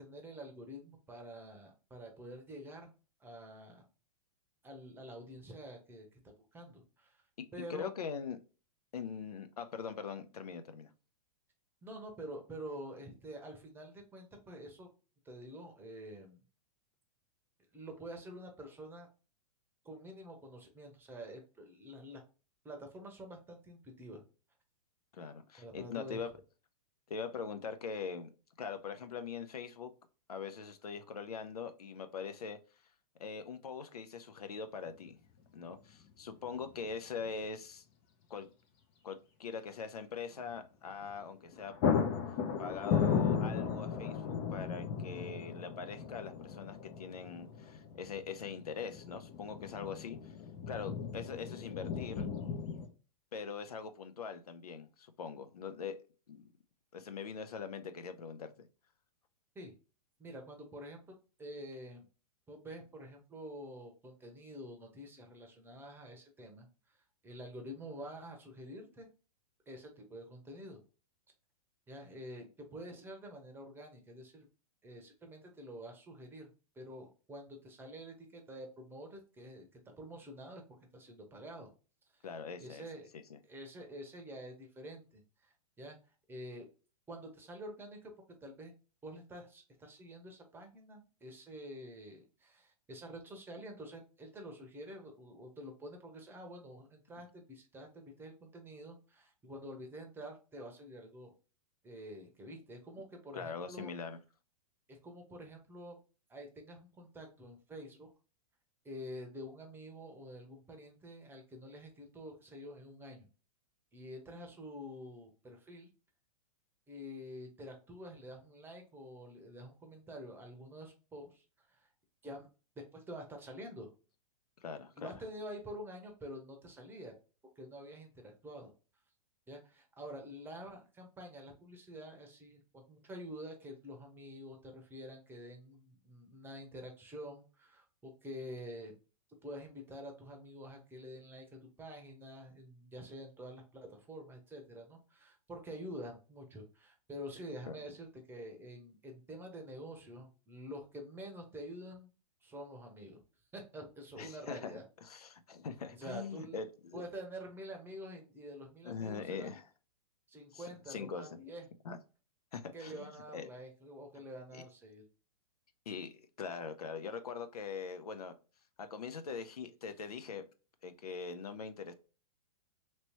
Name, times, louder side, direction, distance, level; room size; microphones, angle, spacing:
voice 1, 0.0-2.9 3.2-3.9 4.6-7.2 7.5-7.9 11.8-14.9 15.2-16.4 17.7-19.1 19.8-22.2 22.6-24.2 25.6-26.2 59.5-59.7 60.2-62.1 62.5-69.1 69.7-70.8 71.9-74.5 74.8-76.5 76.8-79.7 80.0-80.6 80.9-81.7 82.6-83.1 83.4-86.0 86.3-86.7 87.1-88.1 88.4-88.7 89.0-101.3 101.8-103.9 104.9-106.0 106.3-108.1 108.8-113.3 113.9-115.9 116.9-121.9 122.2-122.5 122.8-123.9 125.0-127.1 127.6-128.7 129.5-138.9 139.4-152.1 152.4-153.2 153.5-154.8 155.9-156.6 156.9-159.5 160.3-161.7 162.7-165.0, equal, 10° right, 0.8 m, -48 dB
voice 2, 7.4-8.4 8.9-10.9 25.1-26.3 27.1-28.3 28.6-29.9 30.3-32.6 33.2-35.2 35.5-37.8 38.3-38.5 39.0-41.8 42.6-50.4 50.7-52.3 53.3-56.0 56.3-56.5 56.9-58.7 82.2-82.9 83.1-83.4 103.3-104.2 124.6-125.1 147.7-147.8 154.2-157.1 158.8-159.6 160.5-161.4 161.8-162.0 162.5-163.5 164.5-164.6 165.9-168.4 168.8-170.4 170.8-171.9, left 6 dB, 80° left, 0.5 m, -42 dB
sound 1, 34.9-35.0 36.6-37.0 37.2-37.3 41.0-41.2 41.5-52.9, left 7 dB, 40° left, 0.6 m, -36 dB
3.1 x 2.9 x 2.8 m
hypercardioid pair, 115°, 19 cm